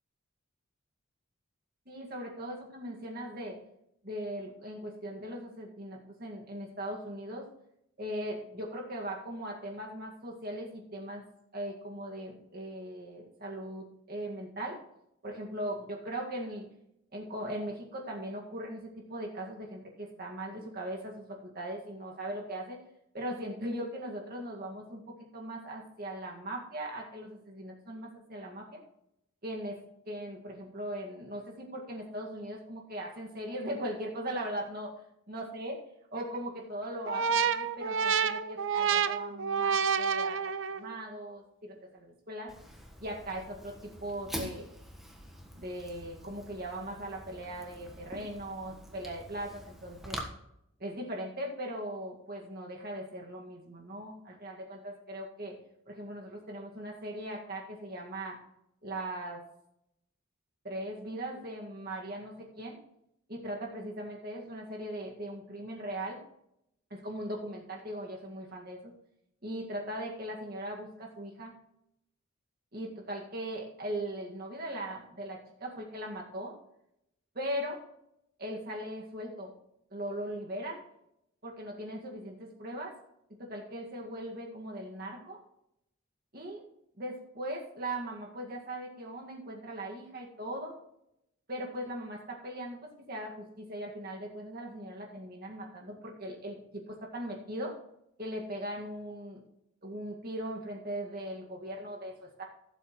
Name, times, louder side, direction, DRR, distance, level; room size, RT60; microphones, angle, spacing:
voice 1, 1.9-3.6 4.0-7.5 8.0-11.2 11.5-14.8 15.2-16.7 17.1-22.8 23.1-28.8 29.4-34.9 35.3-35.8 36.1-42.5 43.0-44.7 45.5-50.2 50.8-55.6 55.9-58.4 58.8-59.4 60.6-62.8 63.3-66.2 66.9-68.9 69.4-71.5 72.7-76.6 77.4-77.8 78.4-79.5 79.9-80.8 81.4-82.9 83.4-85.4 86.3-86.6 87.0-90.7 91.5-97.7 98.2-99.4 99.8-102.4, right 1 dB, 45° right, 0 dB, 1.9 m, -39 dB
sound 1, 37.1-41.0, right 6 dB, 60° right, 0.6 m, -29 dB
Fire, 42.5-50.2, equal, ahead, 1.3 m, -45 dB
16.5 x 7.6 x 3.1 m, 0.80 s
head